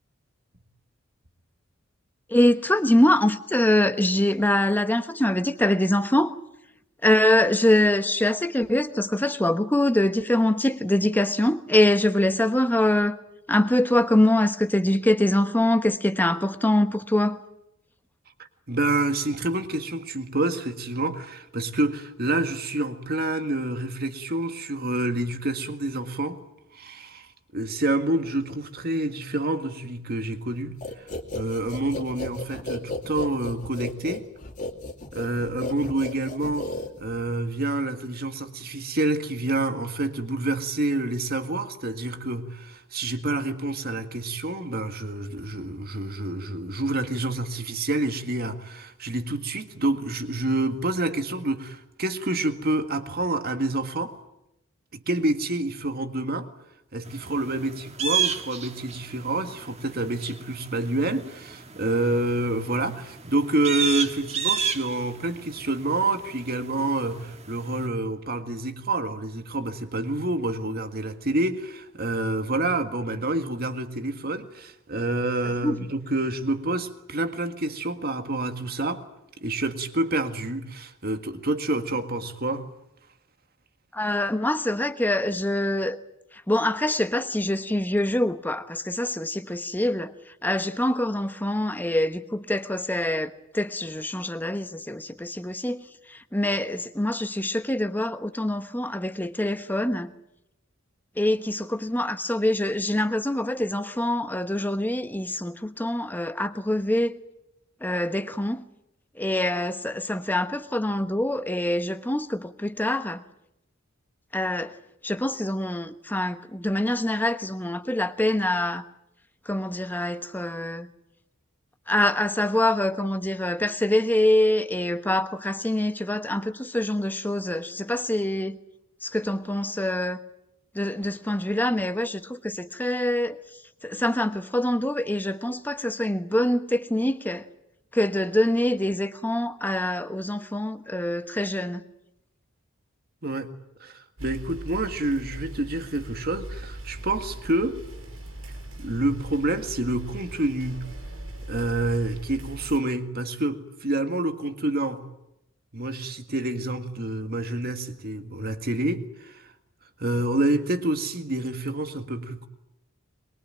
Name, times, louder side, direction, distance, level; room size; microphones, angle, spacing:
voice 1, 2.3-6.4 7.0-13.2 13.5-17.4 75.6-75.8 83.9-86.0 86.3-100.1 101.2-107.2 107.8-108.6 109.1-113.2 114.3-114.7 115.0-118.8 119.5-120.9 121.9-128.6 129.0-130.2 130.7-137.4 137.9-141.8, left 1 dB, 10° left, 1.1 m, -24 dB
voice 2, 18.7-26.4 26.7-27.3 27.5-34.2 35.1-36.7 37.0-54.1 54.9-56.5 56.9-79.0 79.4-82.7 143.2-143.5 143.8-147.8 148.8-150.9 151.5-155.1 155.7-159.5 160.0-162.5, right 2 dB, 50° right, 1.8 m, -28 dB
sound 1, 30.8-37.3, left 2 dB, 40° left, 2.6 m, -34 dB
sound 2, 57.0-67.9, right 7 dB, 30° right, 1.6 m, -33 dB
sound 3, 144.2-152.8, right 1 dB, 85° right, 5.2 m, -40 dB
23.0 x 22.5 x 9.0 m
head